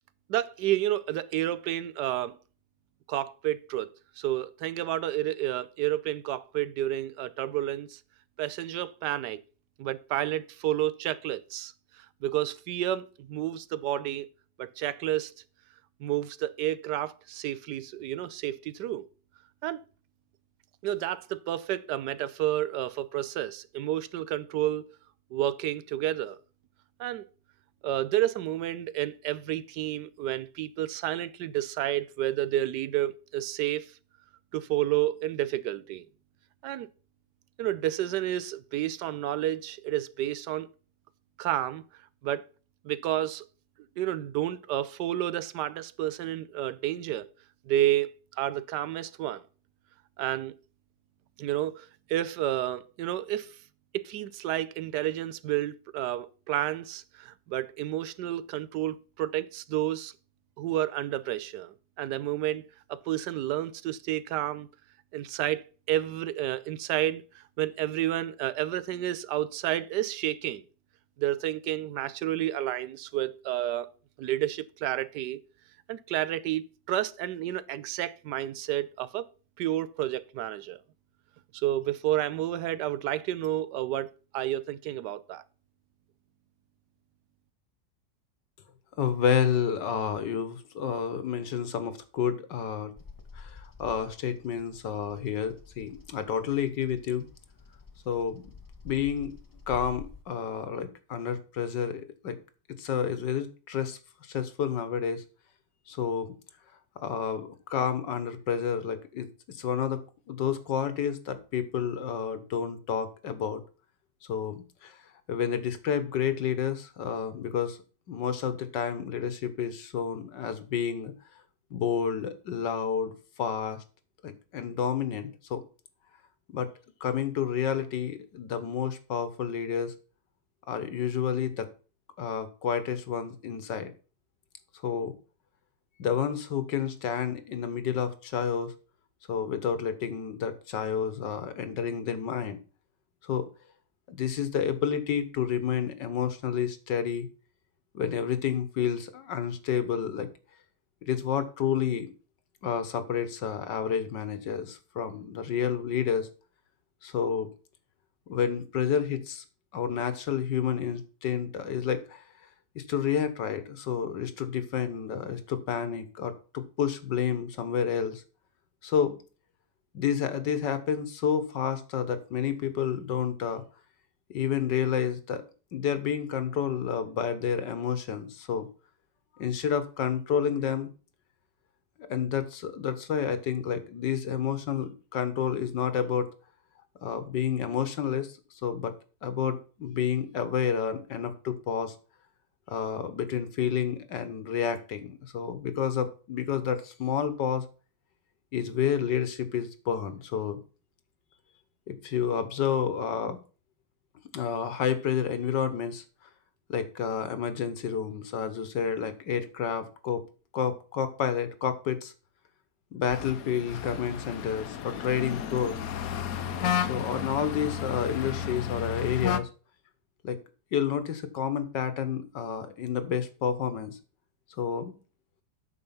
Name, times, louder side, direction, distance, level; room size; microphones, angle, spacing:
voice 1, 0.3-2.4 3.1-3.9 4.2-8.0 8.4-9.4 9.8-14.3 14.6-15.3 16.0-19.0 19.6-19.8 20.8-24.9 25.3-26.4 27.0-27.3 27.8-33.9 34.5-36.1 36.6-36.9 37.6-40.7 41.4-41.8 42.2-42.4 42.8-43.5 44.0-47.3 47.7-48.1 48.4-49.4 50.2-50.6 51.4-53.6 53.9-60.1 60.6-62.6 62.9-64.7 65.1-70.6 71.2-73.9 74.2-75.4 75.9-79.3 79.6-80.8 81.5-85.4, right 13 dB, 75° right, 1.2 m, -30 dB
voice 2, 89.0-92.9 93.4-97.3 98.0-98.4 98.8-99.3 99.7-102.4 102.8-105.2 105.9-106.3 107.0-110.0 110.3-113.6 114.3-115.0 115.3-117.8 118.1-121.1 121.7-123.8 124.2-125.6 126.5-126.7 127.0-129.9 130.7-131.7 132.2-133.9 134.8-135.1 136.0-138.7 139.3-142.6 143.2-143.5 144.1-147.3 147.9-150.3 151.0-152.1 152.6-156.3 157.0-157.5 158.3-159.4 159.7-162.2 162.7-168.2 168.8-169.2 169.9-173.6 174.3-175.4 175.7-178.7 179.4-180.9 182.0-186.3 187.0-188.3 188.6-188.9 189.2-191.9 192.7-197.7 198.5-200.6 201.9-203.4 204.3-206.0 206.7-210.2 210.5-212.1 212.9-215.8 216.9-219.5 220.2-220.4 220.7-224.0 224.6-225.0, left 8 dB, 80° left, 1.8 m, -30 dB
Bird vocalization bird call bird song, 93.0-100.2, left 4 dB, 20° left, 0.6 m, -49 dB
sound 1, 213.1-219.4, left 9 dB, 65° left, 1.0 m, -32 dB
8.6 x 6.2 x 5.6 m
omnidirectional pair, 1.9 m